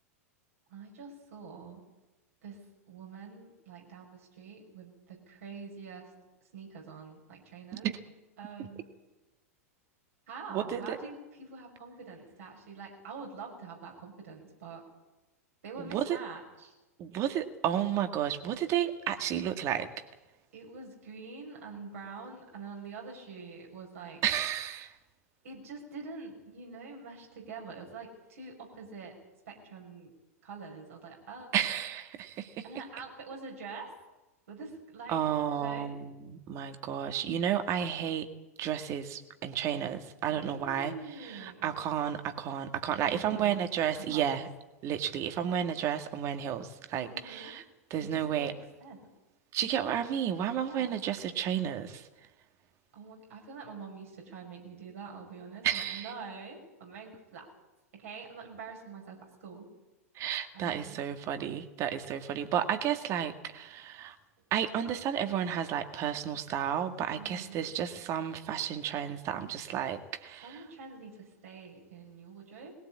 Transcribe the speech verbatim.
I just saw this woman like down the street with the craziest sneakers on, like trainers. Um, What how? did How they do people have confidence to actually like? I would love to have that confidence, but they were what did mismatched. what did oh my gosh, what did they actually look like? It was green and brown, and on the other shoe it was like it just didn't, you know, mesh together. It was like two opposite spectrum colors. I was like, oh. And her outfit was a dress with this like clothes. Oh my gosh. You know, I hate dresses and trainers. I don't know why. Really? I can't, I can't, I can't. Like, if I'm wearing a Heels dress, and yeah, others. literally. If I'm wearing a dress, I'm wearing heels. Like, Really? there's no Makes no way. sense. Do you get what I mean? Why am I wearing a dress with trainers? Oh, my- I feel like my mom used to try and make me do that, I'll be honest. I'm like, no, I'm wearing flats. Okay? I'm not embarrassing myself at school. That is Um, so funny. That is so funny. But I guess, like, I understand everyone has like personal style, but I guess mm, there's just some fashion trends that I'm just like, some trends need to stay in your wardrobe.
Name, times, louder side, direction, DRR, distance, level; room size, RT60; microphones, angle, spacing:
voice 1, 0.7-1.8 2.4-6.1 6.5-7.9 8.4-8.9 10.3-14.8 15.6-16.7 20.5-24.2 25.4-29.1 29.5-30.1 30.4-31.7 32.6-33.9 34.5-35.2 35.5-35.9 40.3-41.7 42.9-43.5 44.0-44.3 47.1-47.5 48.0-48.5 48.8-49.0 50.6-51.0 52.9-57.5 57.9-59.7 60.5-61.0 67.1-67.7 70.4-72.7, right 4 dB, 65° right, -1 dB, 5.9 m, -45 dB
voice 2, 10.5-11.0 15.8-16.2 17.0-19.9 24.2-24.9 31.5-32.6 35.1-38.3 38.6-40.9 41.2-44.5 44.8-47.6 47.9-48.5 49.5-52.1 55.6-56.1 60.2-64.2 64.5-70.6, right 9 dB, 35° right, 8 dB, 1.9 m, -32 dB
21.0 x 16.5 x 8.6 m, 1.1 s
figure-of-eight pair, 95°, 8 cm